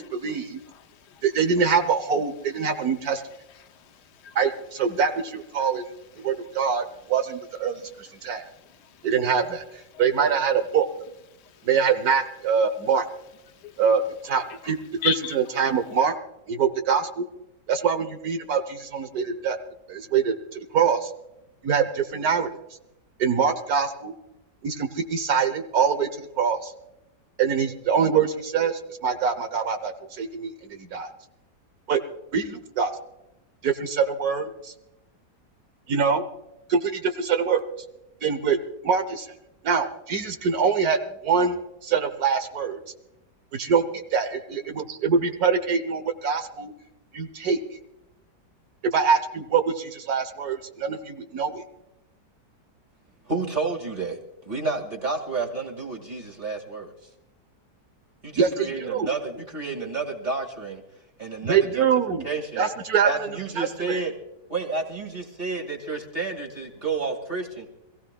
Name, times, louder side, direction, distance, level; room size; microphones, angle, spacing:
voice 1, 0.2-0.6 1.2-3.2 4.3-5.8 6.2-6.8 7.1-8.4 9.0-9.6 10.0-10.9 11.6-13.1 13.8-14.8 15.0-16.1 16.5-17.3 17.7-19.6 19.9-20.3 20.7-21.1 21.6-22.5 23.2-24.1 24.6-26.1 26.4-26.7 27.4-31.1 31.9-32.0 32.3-32.9 33.6-34.7 35.9-36.3 36.7-37.6 38.2-38.6 38.8-39.3 39.6-41.0 41.2-41.6 41.8-42.8 43.5-43.8 44.1-44.3 45.1-46.7 47.1-47.6 48.9-51.6 58.4-59.1 61.4-62.2 62.6-63.1 63.6-64.0, right 6 dB, 65° right, 1.4 m, -24 dB
voice 2, 0.8-1.2 3.6-4.4 6.2-6.3 8.4-9.0 9.9-10.1 11.4-11.7 13.6-13.8 14.5-14.7 15.0-15.4, left 10 dB, 80° left, 1.3 m, -35 dB
voice 3, 53.3-54.2 54.5-56.9 58.2-60.8 61.2-62.7 63.0-64.1 64.5-67.7, right 4 dB, 25° right, 2.2 m, -30 dB
26.0 x 16.0 x 2.3 m
omnidirectional pair, 1.8 m